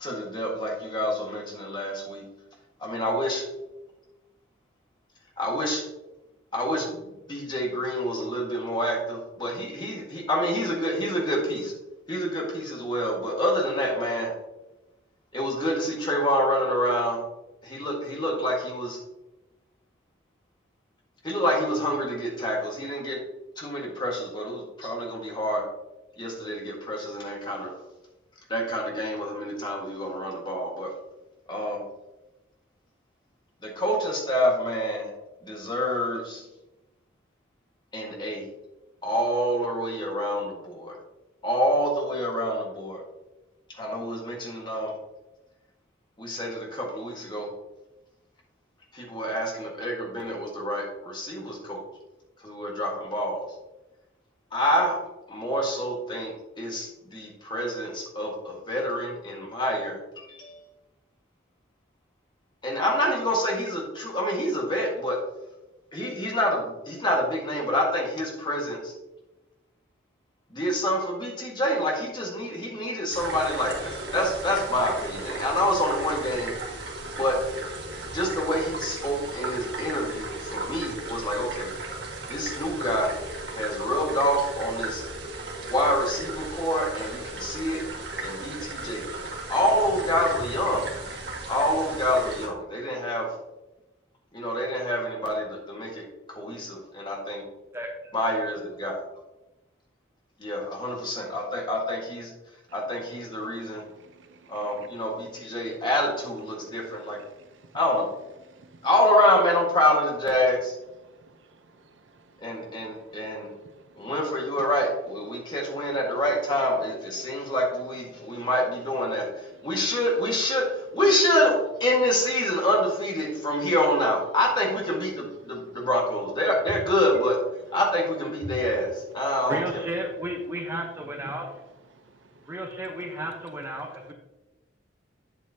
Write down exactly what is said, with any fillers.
to the depth like you guys were mentioning last week. I mean, I wish, I wish, I wish B J Green was a little bit more active, but he, he, he I mean, he's a good, he's a good piece. He's a good piece as well. But other than that, man, it was good to see Trayvon running around. He looked, he looked like he was, he looked like he was hungry to get tackles. He didn't get too many pressures, but it was probably gonna be hard yesterday to get pressures in that kind of, that kind of game with how many times you're gonna run the ball. But um, the coaching staff, man, deserves an A all the way around the board. All the way around the board. I know it was mentioned, um, we said it a couple of weeks ago. People were asking if Edgar Bennett was the right receivers coach because we were dropping balls. I more so think it's the presence of a veteran in Meyer. And I'm not even gonna say he's a true. I mean, he's a vet, but he, he's not a he's not a big name. But I think his presence did something for B T J. Like he just needed he needed somebody like that. That's that's my opinion. I know it's only one game, but just the way he spoke in his interview for me was like, okay, this new guy has rubbed off on this wide receiver core, and you can see it in B T J. All those guys were young. All those guys were young. They didn't have, you know, they didn't have anybody to, to make it cohesive, and I think Meyer is the guy. Yeah, one hundred percent. I think I think he's I think he's the reason. Um, you know, B T J attitude looks different. Like I don't know. All around, man, I'm proud of the Jags. And and and Winfrey, you were right. When we catch wind at the right time, it, it seems like we we might be doing that. We should we should we should end this season undefeated from here on out. I think we can beat the, the, the Broncos. They're they're good, but I think we can beat their ass. Um, Real shit, we, we have to win out. Real shit, we have to win out. If we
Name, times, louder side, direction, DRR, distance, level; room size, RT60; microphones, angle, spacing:
voice 1, 0.0-2.2 2.8-3.4 5.4-5.8 6.5-11.7 12.1-14.3 15.3-17.2 17.6-19.0 21.2-23.2 23.6-25.6 26.2-27.7 28.5-30.9 31.5-31.8 33.6-35.1 35.4-36.4 37.9-38.4 39.0-41.0 41.4-43.0 43.8-44.9 46.2-47.5 48.9-51.8 52.4-53.5 54.5-55.0 55.3-60.6 62.6-65.2 65.9-68.9 70.5-76.5 77.1-77.4 78.1-81.7 82.3-83.1 83.5-85.0 85.7-87.8 88.2-89.0 89.5-90.9 91.5-93.3 94.3-97.4 98.1-99.0 100.4-102.3 102.7-103.8 104.5-107.2 107.7-108.1 108.8-110.8 112.4-113.5 114.0-121.6 121.8-127.4 127.7-129.8, equal, 25° left, -1 dB, 1.7 m, -27 dB
sound 1, 73.1-92.5, right 2 dB, 60° right, 1.6 m, -36 dB
voice 2, 97.7-98.1 126.7-126.8 129.5-131.4 132.5-134.1, right 1 dB, 15° right, 1 dB, 0.9 m, -33 dB
voice 3, 103.4-104.9 107.3-107.6 108.6-108.7 111.3-111.4 112.1-112.2 117.2-117.3, right 4 dB, 75° right, 8 dB, 0.8 m, -55 dB
8.0 x 7.9 x 2.8 m, 1.0 s
head